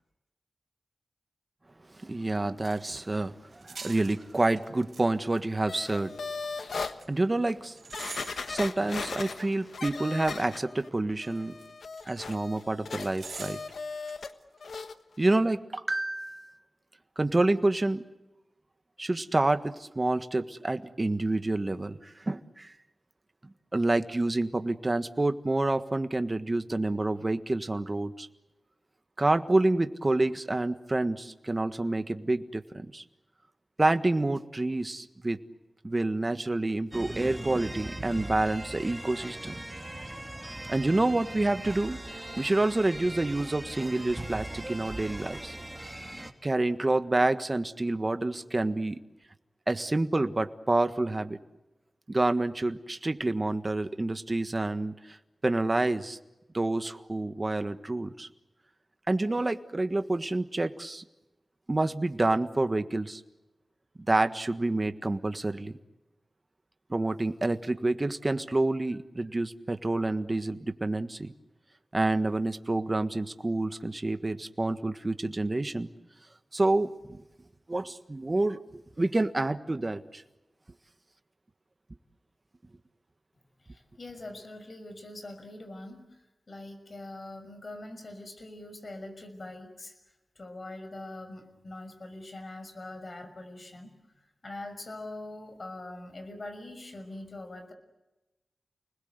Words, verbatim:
Yeah, that's uh, really quite good points what you have said. And you know, like s- sometimes I feel people have accepted pollution as normal part of their life, right? You know, like controlling pollution should start with small steps at individual level. Like using public transport more often can reduce the number of vehicles on roads. Carpooling with colleagues and friends can also make a big difference. Planting more trees with, will naturally improve air quality and balance the ecosystem. And you know what we have to do? We should also reduce the use of single use plastic in our daily lives. Carrying cloth bags and steel bottles can be a simple but powerful habit. Government should strictly monitor industries and penalize those who violate rules. And you know, like regular pollution checks must be done for vehicles. That should be made compulsorily. Promoting electric vehicles can slowly reduce petrol and diesel dependency. And awareness programs in schools can shape a responsible future generation. So, what's more we can add to that? Yes, absolutely, which is a great one. Like um, government suggests to use the electric bikes to avoid the um, noise pollution as well the air pollution, and also um, everybody should need to avoid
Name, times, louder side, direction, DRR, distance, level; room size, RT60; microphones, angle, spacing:
voice 1, 2.0-6.1 7.1-7.8 8.5-11.6 12.1-13.6 15.2-16.6 17.2-18.0 19.0-22.7 23.7-28.3 29.2-33.0 33.8-35.4 35.8-39.6 40.7-42.0 42.4-45.5 46.4-49.0 49.7-51.4 52.1-55.2 55.4-56.2 56.5-58.3 59.1-61.0 61.7-63.2 64.1-65.8 66.9-71.3 71.9-75.9 76.5-77.2 77.7-78.6 79.0-80.2, right 2 dB, 35° right, 9 dB, 1.5 m, -28 dB
sound 1, 2.6-3.1 3.5-5.0 5.3-5.4 6.8-7.1 7.8-10.1 11.2-12.6 13.0-14.3 14.6-14.7, right 5 dB, 85° right, 4.3 m, -45 dB
sound 2, 5.7-6.9 7.5-7.6 7.9-10.9 11.2-14.3 14.6-14.9 15.3-15.4, left 4 dB, 90° left, 1.4 m, -38 dB
sound 3, 36.9-46.3, right 1 dB, 15° right, 2.7 m, -40 dB
voice 2, 83.6-89.9 90.4-97.7, left 2 dB, 55° left, 8 dB, 6.1 m, -43 dB
30.0 x 20.5 x 8.1 m, 1.0 s
wide cardioid pair, 70°, 0 cm